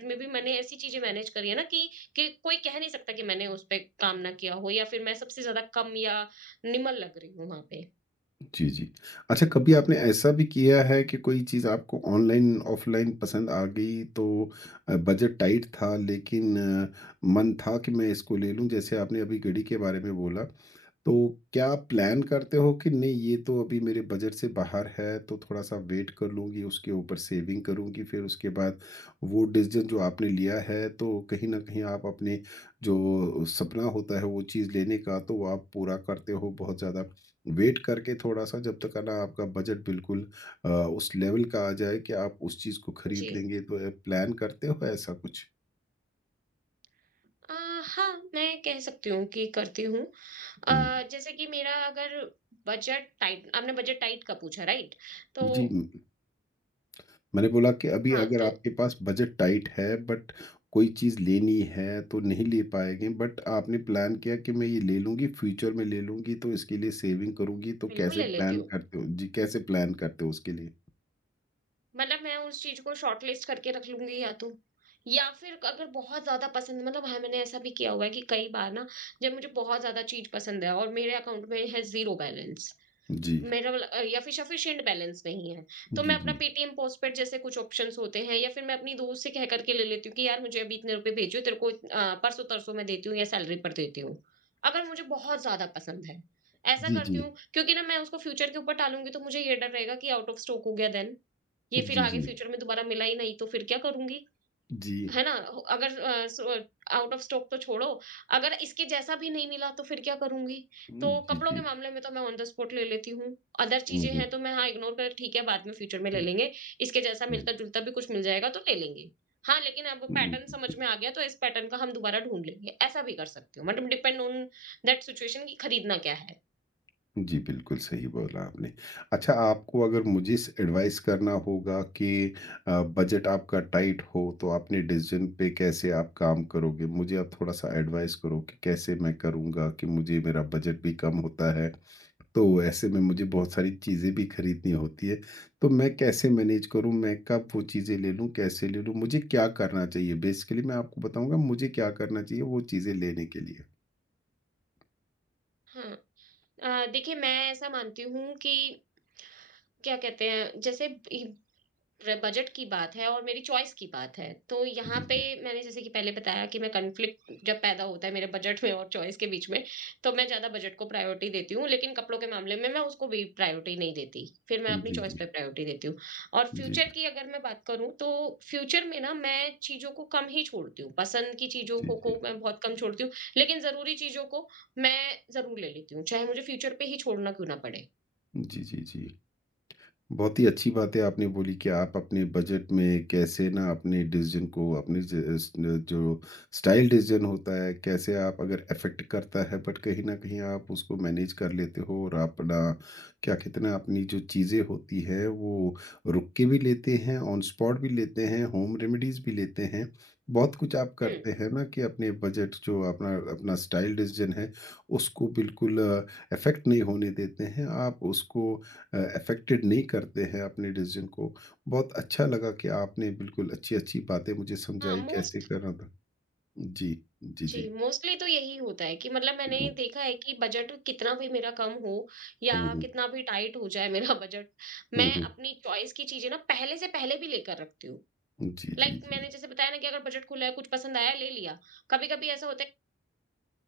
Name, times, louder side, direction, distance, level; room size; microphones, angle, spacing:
voice 1, 0.0-7.8 43.1-43.4 47.5-52.3 52.7-55.7 58.1-58.5 67.9-68.7 71.9-74.5 75.1-82.7 83.4-94.2 94.6-96.2 96.6-101.1 101.7-104.2 105.1-119.1 119.4-126.3 155.7-156.0 156.6-158.8 159.2-159.5 159.8-161.3 162.0-187.8 211.0-211.2 224.8-225.3 227.5-238.0 238.8-242.6, right 5 dB, 45° right, 0.6 m, -31 dB
voice 2, 8.5-20.5 20.7-37.0 37.4-45.4 50.7-50.9 55.4-55.9 57.3-70.7 83.1-83.5 85.9-86.4 96.9-97.2 101.8-102.3 104.7-105.1 110.9-111.6 113.9-114.2 117.3-117.4 120.1-120.4 127.2-142.1 142.3-153.6 164.9-165.0 174.7-175.2 181.8-181.9 188.3-189.1 190.1-225.9 226.6-226.9 227.2-227.7 229.5-229.7 232.5-232.8 235.0-235.2 238.4-238.8, left 1 dB, 15° left, 0.7 m, -28 dB
7.7 x 6.9 x 2.3 m
head